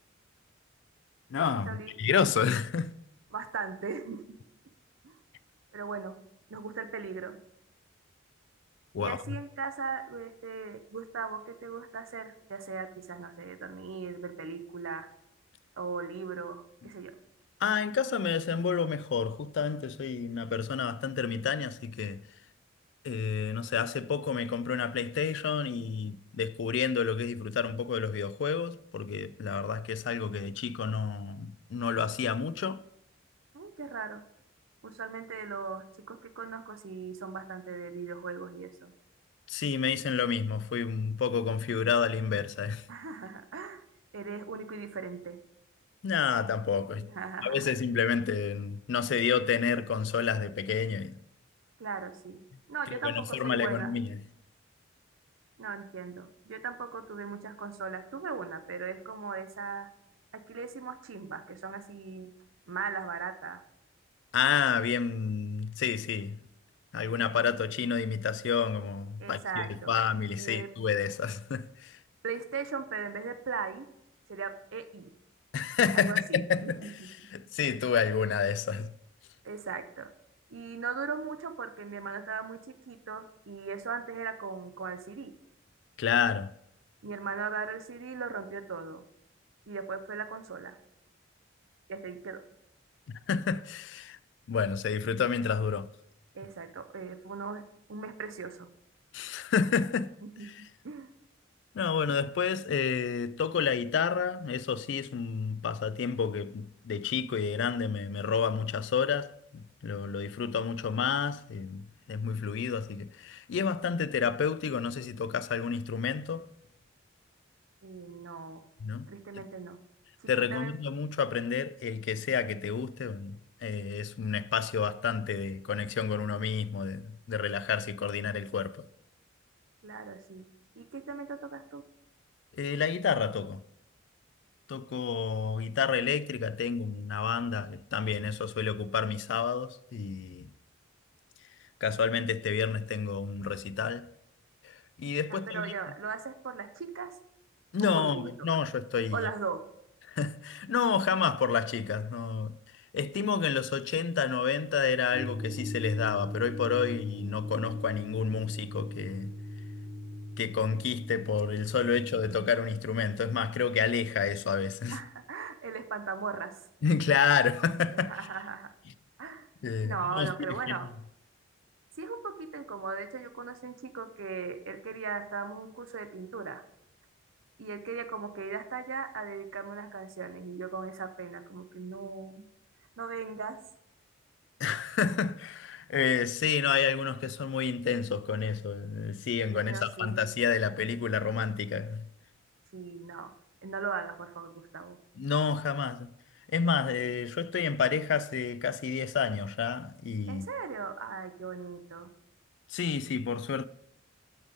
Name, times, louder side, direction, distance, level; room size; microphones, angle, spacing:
voice 1, 1.3-3.0 8.9-9.2 17.6-22.2 23.0-32.8 39.5-42.9 46.0-47.1 47.4-51.2 52.9-54.1 64.3-66.4 66.9-72.0 75.5-78.9 86.0-86.5 93.1-94.2 94.5-95.9 99.1-100.1 100.4-100.6 101.7-116.5 118.8-119.1 120.3-128.9 132.5-133.6 134.7-140.5 141.8-144.1 144.6-145.7 147.7-149.3 150.1-152.6 152.9-159.3 160.4-165.0 166.8-168.1 169.6-170.8 184.6-192.1 195.2-196.1 196.5-200.5 202.7-203.7, left 6 dB, 65° left, 0.3 m, -30 dB
voice 2, 3.3-4.4 5.0-5.1 5.7-6.2 6.5-7.4 9.0-15.1 15.8-17.2 33.5-34.2 34.8-38.9 42.9-43.8 44.1-45.4 47.1-47.7 51.8-52.4 52.7-53.9 55.6-59.9 60.3-62.3 62.7-63.6 69.2-69.9 70.4-70.7 72.2-73.9 74.3-75.1 75.9-77.1 79.4-80.1 80.5-85.3 87.0-89.0 89.7-90.8 91.9-92.4 96.3-98.7 100.2-101.1 117.8-118.6 119.1-119.8 120.2-120.7 129.8-130.5 130.8-131.8 145.3-147.2 147.9-148.3 149.1-149.6 162.1-162.5 164.9-166.6 167.9-168.7 169.2-169.5 169.8-170.9 172.0-176.6 177.6-182.4 183.0-183.6 189.5-190.2 192.7-193.4 193.6-195.0 200.3-202.1, right 5 dB, 85° right, 0.7 m, -38 dB
sound 1, 155.1-162.3, left 1 dB, 20° right, 2.7 m, -39 dB
12.5 x 5.1 x 3.6 m
head